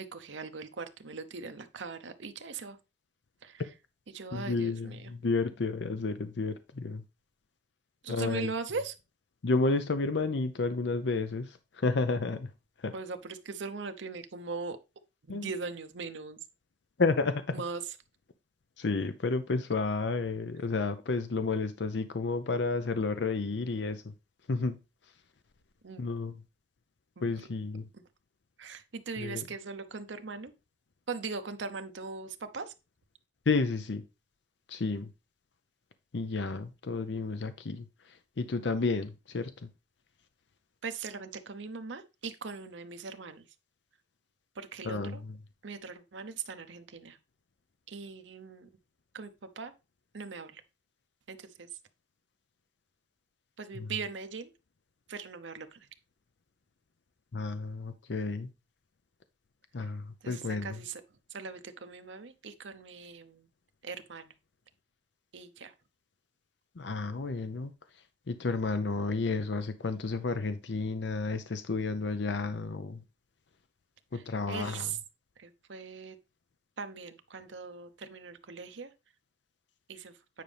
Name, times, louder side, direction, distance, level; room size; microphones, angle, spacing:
voice 1, 0.0-2.8 3.4-3.6 4.1-5.1 8.0-8.9 12.9-14.8 15.2-16.4 17.5-17.8 25.8-26.0 27.2-27.3 27.9-28.0 28.6-30.5 31.1-32.7 40.8-43.4 44.6-45.2 45.6-47.2 47.9-48.7 49.1-49.7 50.1-50.6 51.3-51.7 53.6-54.5 55.1-55.9 60.2-61.0 61.3-63.5 63.8-64.3 65.3-65.7 74.1-75.0 75.4-76.2 76.8-78.9 79.9-80.2, right 4 dB, 90° right, 0.8 m, -40 dB
voice 2, 4.3-7.0 8.1-8.5 9.4-12.5 12.8-12.9 15.3-15.5 17.0-17.6 18.8-24.1 24.5-24.8 26.0-26.3 27.2-27.9 29.2-29.5 33.5-34.0 34.7-35.1 36.1-39.7 44.8-45.4 53.8-53.9 57.3-58.5 59.7-60.8 66.8-67.7 68.3-73.0 74.1-74.9, left 3 dB, 70° left, 0.6 m, -31 dB
9.3 x 5.1 x 3.3 m
head